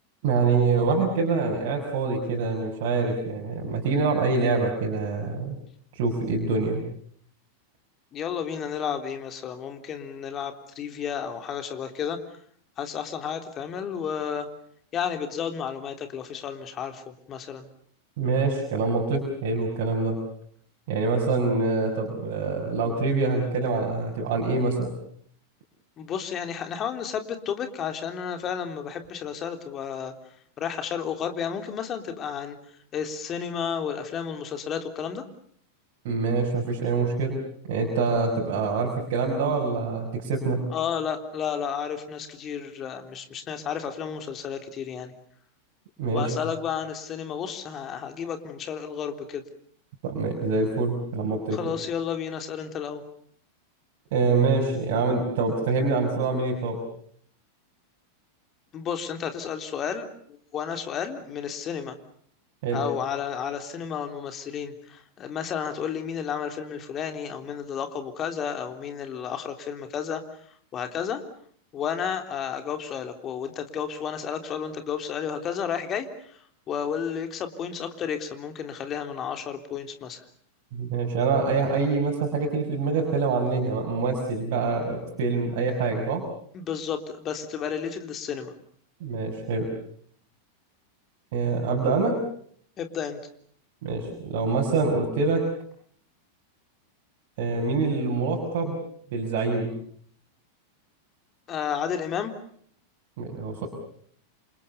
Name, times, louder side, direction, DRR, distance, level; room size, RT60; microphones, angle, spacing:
voice 1, 0.2-5.6 6.0-6.8 18.2-20.2 20.9-24.9 36.0-37.4 37.7-40.6 46.0-46.3 50.0-51.6 54.1-56.8 62.6-62.8 80.7-86.2 89.0-89.7 91.3-92.2 93.8-95.4 97.4-98.7 99.1-99.7 103.2-103.7, right 4 dB, 50° right, -1 dB, 6.4 m, -25 dB
voice 2, 8.1-12.2 12.8-14.5 14.9-17.7 26.0-30.1 30.6-32.6 32.9-35.2 40.7-45.1 46.1-49.4 51.5-53.0 58.7-62.0 62.7-70.2 70.7-71.2 71.7-80.2 86.5-88.5 92.8-93.2 101.5-102.3, left 7 dB, 30° left, 6 dB, 3.5 m, -32 dB
28.0 x 28.0 x 6.9 m, 0.62 s
figure-of-eight pair, 90°, 0 cm